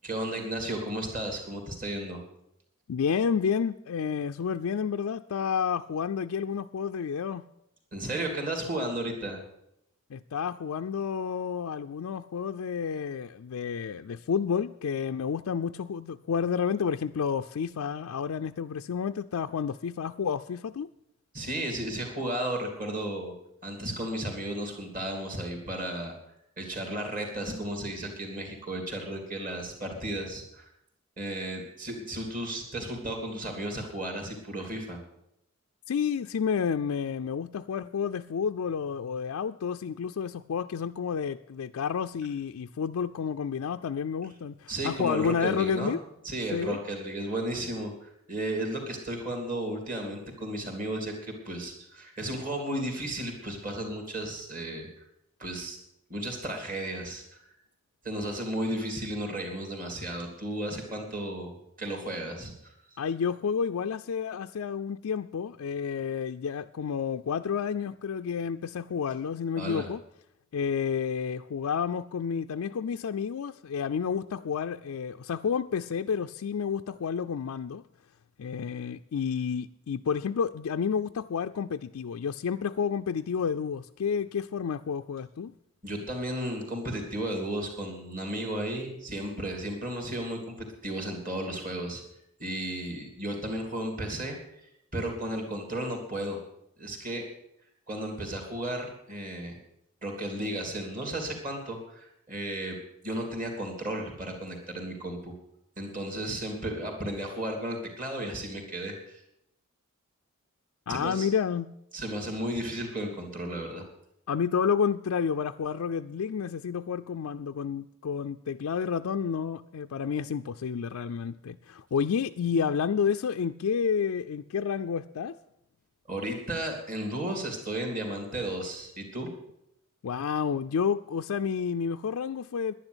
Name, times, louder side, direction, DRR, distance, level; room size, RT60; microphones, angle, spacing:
voice 1, 0.0-2.2 7.9-9.4 21.3-23.3 23.6-26.1 26.6-30.7 31.2-35.0 44.7-45.9 46.2-54.9 55.4-55.8 56.1-57.5 58.0-61.5 61.8-62.7 69.6-69.8 85.8-92.0 92.4-94.4 94.9-96.4 96.8-97.2 97.9-99.6 100.0-102.8 103.0-105.3 105.8-109.2 110.9-111.3 111.9-113.8 126.1-129.3, right 1 dB, 35° right, 2 dB, 3.0 m, -34 dB
voice 2, 2.9-7.4 10.1-20.9 35.9-46.0 46.5-46.8 63.0-70.0 70.5-77.8 78.4-85.5 110.9-111.7 114.3-125.4 130.0-132.7, left 6 dB, 80° left, 7 dB, 0.4 m, -30 dB
11.0 x 10.5 x 8.0 m, 0.80 s
head